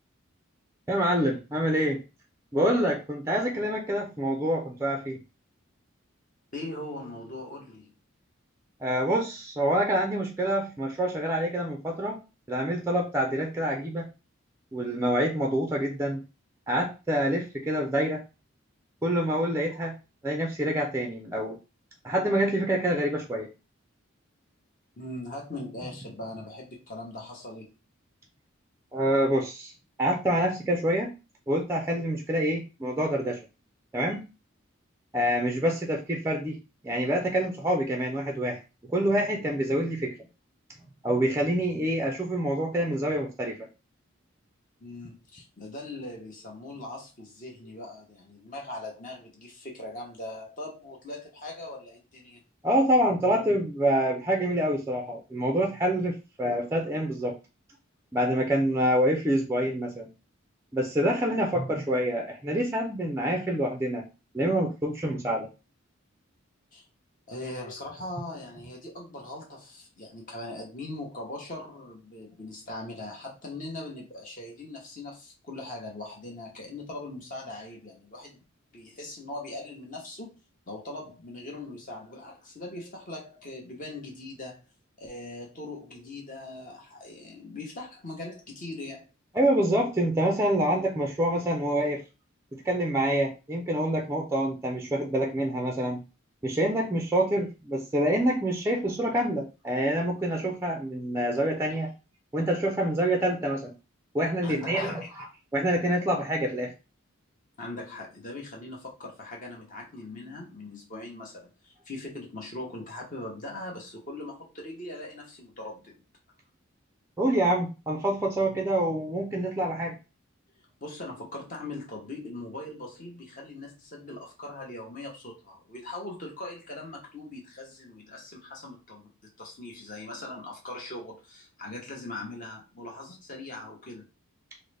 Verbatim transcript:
يا معلم عامل ايه؟ بقول لك كنت عايز اكلمك كده في موضوع كنت واقع فيه. ايه هو الموضوع؟ قول لي. آه بص، هو انا كان عندي مشكله في مشروع شغال عليه كده من فتره. العميل طلب تعديلات كده عجيبه، والمواعيد مضغوطه جدا. قعدت الف كده في دايره، كل ما اقول لقيتها الاقي نفسي راجع تاني من الاول، لحد ما جات لي فكره كده غريبه شويه. مم، هات من الاخر بقى، انا بحب الكلام ده. حصل ايه؟ آه بص، قعدت مع نفسي كده شويه وقلت هخلي المشكله ايه، موضوع دردشه. تمام. آه مش بس تفكير فردي، يعني بقيت اكلم صحابي كمان واحد واحد، وكل واحد كان بيزود لي فكره او بيخليني ايه اشوف الموضوع كده من زاويه مختلفه. مم، ده ده اللي بيسموه العصف الذهني بقى، ده يعني دماغ على دماغ بتجيب فكرة جامدة. طب وطلعت بحاجة ولا ايه الدنيا؟ اه طبعا طلعت ب- بحاجه جميله قوي الصراحه. الموضوع اتحل في في ثلاث ايام بالظبط، بعد ما كان واقف لي اسبوعين مثلا. بس ده خلاني افكر شويه، احنا ليه ساعات بنعافر لوحدنا؟ ليه ما بنطلبش مساعده؟ آه بصراحة يعني هي دي أكبر غلطة في يعني كبني آدمين وكبشر ب- بنستعملها، حتى إننا بنبقى شايلين نفسنا في كل حاجة لوحدنا، كأن طلب المساعدة عيب. يعني الواحد بيحس إن هو بيقلل من نفسه لو طلب من غيره إنه يساعده. بالعكس، ده بيفتح لك بيبان جديدة، آه طرق جديدة، ح- بيفتح لك مجالات كتير يعني. ايوه بالظبط. انت مثلا لو عندك مشروع مثلا وهو واقف، تتكلم معايا يمكن اقول لك نقطه انت مش واخد بالك منها مثلا. مش لانك مش شاطر، بس لانك مش شايف الصوره كامله. يعني انا ممكن اشوفها من زاويه تانية، وانت تشوفها من زاويه ثالثه مثلا، واحنا عندك الاثنين حق. واحنا الاثنين نطلع بحاجه في الاخر. عندك حق، ده بيخليني افكر في حاجه انا متعكنن منها من اسبوعين مثلا. في فكره مشروع كنت حابب ابداها، بس كل ما احط رجلي الاقي نفسي متردد. قول يا عم، هنفضفض سوا كده وممكن نطلع بحاجه. بص، انا فكرت اعمل تطبيق الموبايل بسيط بيخلي الناس تسجل افكارها اليوميه بصوتها، ويتحول تلقائي الكلام مكتوب، يتخزن ويتقسم حسب الت- التصنيف، زي مثلا افكار شغل، حاجات لازم اعملها، ملاحظات سريعه وكده.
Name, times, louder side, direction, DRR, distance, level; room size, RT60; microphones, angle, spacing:
voice 1, 0.9-2.0 2.5-5.2 8.8-12.2 12.5-14.1 14.7-16.2 16.7-18.2 19.0-20.0 20.2-21.6 22.0-23.5 28.9-29.7 30.0-31.1 31.5-33.4 33.9-34.3 35.1-36.6 36.8-40.1 41.0-43.7 52.6-57.4 58.1-60.1 60.7-64.0 64.3-65.5 89.3-92.0 92.5-96.0 96.4-101.9 102.3-103.7 104.1-105.3 105.5-106.7 117.2-120.0, right 1 dB, 15° right, 2 dB, 0.4 m, -26 dB
voice 2, 6.5-7.9 19.4-19.5 25.0-27.7 44.8-52.4 66.7-66.8 67.3-78.4 78.7-80.3 80.7-84.6 85.0-89.1 104.4-105.0 107.6-116.0 120.8-134.1, left 2 dB, 40° left, -1 dB, 0.9 m, -40 dB
3.7 x 2.0 x 3.3 m, 0.30 s
head